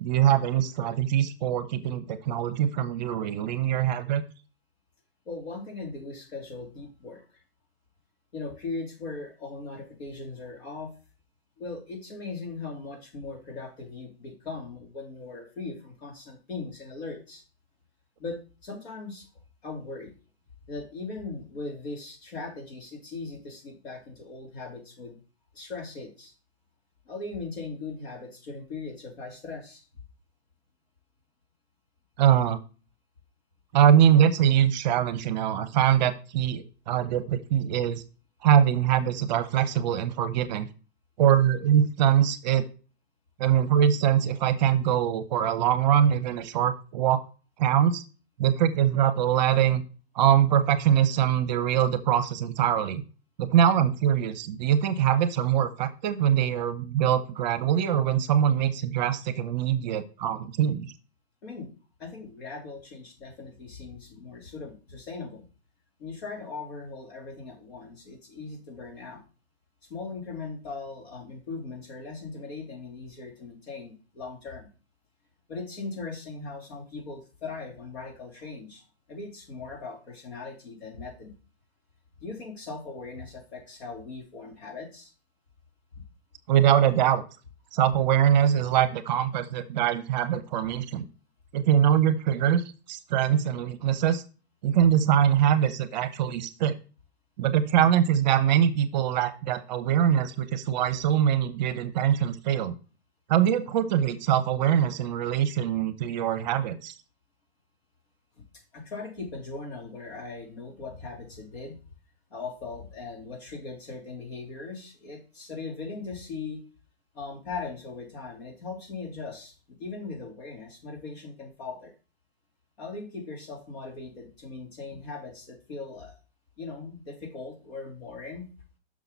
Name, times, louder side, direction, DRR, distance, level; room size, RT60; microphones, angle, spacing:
voice 1, 0.0-4.2 32.2-32.6 33.7-38.0 38.4-40.7 41.2-42.7 43.4-47.2 47.6-48.0 48.4-49.8 50.1-53.0 53.4-60.9 86.5-87.2 87.7-91.1 91.5-94.2 94.6-96.8 97.4-102.8 103.3-106.9, right 9 dB, 40° right, 15 dB, 0.7 m, -23 dB
voice 2, 5.2-7.2 8.3-10.9 11.6-17.4 18.2-19.3 19.6-20.1 20.7-25.2 25.5-26.3 27.0-29.8 61.4-61.7 62.0-65.4 66.0-69.2 69.9-74.7 75.5-78.8 79.1-81.3 82.2-85.1 85.9-86.0 108.4-108.5 108.7-111.8 112.3-116.6 117.1-119.5 119.8-121.9 122.8-126.2 126.6-128.5, left 3 dB, 70° left, 2 dB, 3.2 m, -39 dB
6.3 x 5.8 x 3.9 m, 0.34 s
hypercardioid pair, 140°, 33 cm